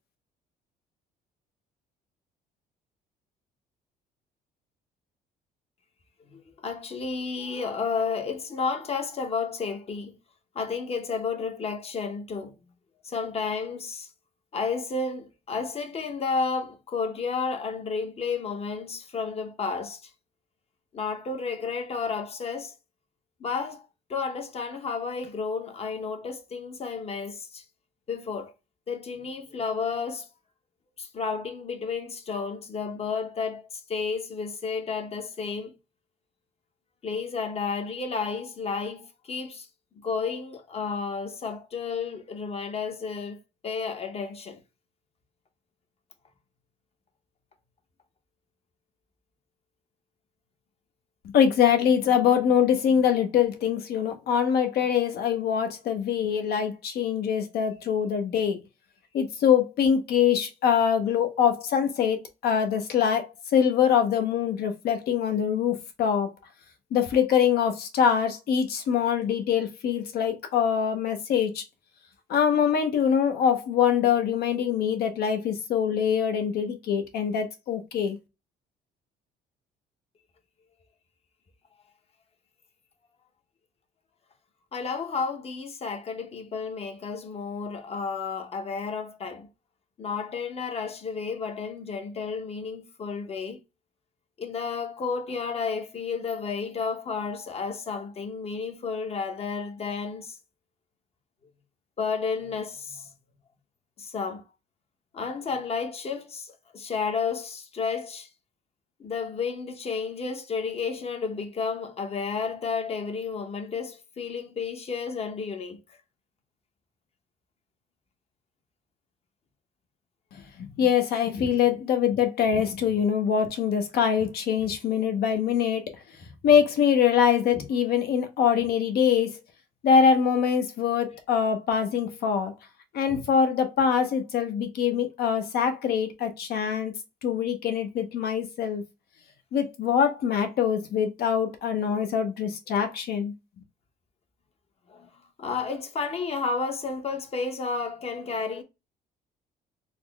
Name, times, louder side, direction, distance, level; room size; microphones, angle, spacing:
voice 1, 6.3-10.2 10.5-12.5 13.0-14.1 14.5-20.1 20.9-22.7 23.4-27.6 28.1-28.5 28.9-30.3 31.0-35.8 37.0-39.7 40.0-43.4 43.6-44.6 84.7-89.5 90.0-93.6 94.4-100.4 102.0-103.1 104.0-104.4 105.1-108.3 109.0-115.8 120.6-120.7 121.4-121.5 122.5-122.7 127.5-127.6 133.1-133.2 141.9-142.0 144.9-145.1 145.4-148.6, left 5 dB, 35° left, 0.9 m, -32 dB
voice 2, 51.2-58.6 59.1-66.3 66.9-71.6 72.3-78.2 120.6-125.8 126.4-129.4 129.8-132.5 132.9-136.9 137.2-138.8 139.5-143.3, left 7 dB, 70° left, 0.9 m, -24 dB
4.1 x 2.0 x 3.4 m
cardioid pair, 110°, 17 cm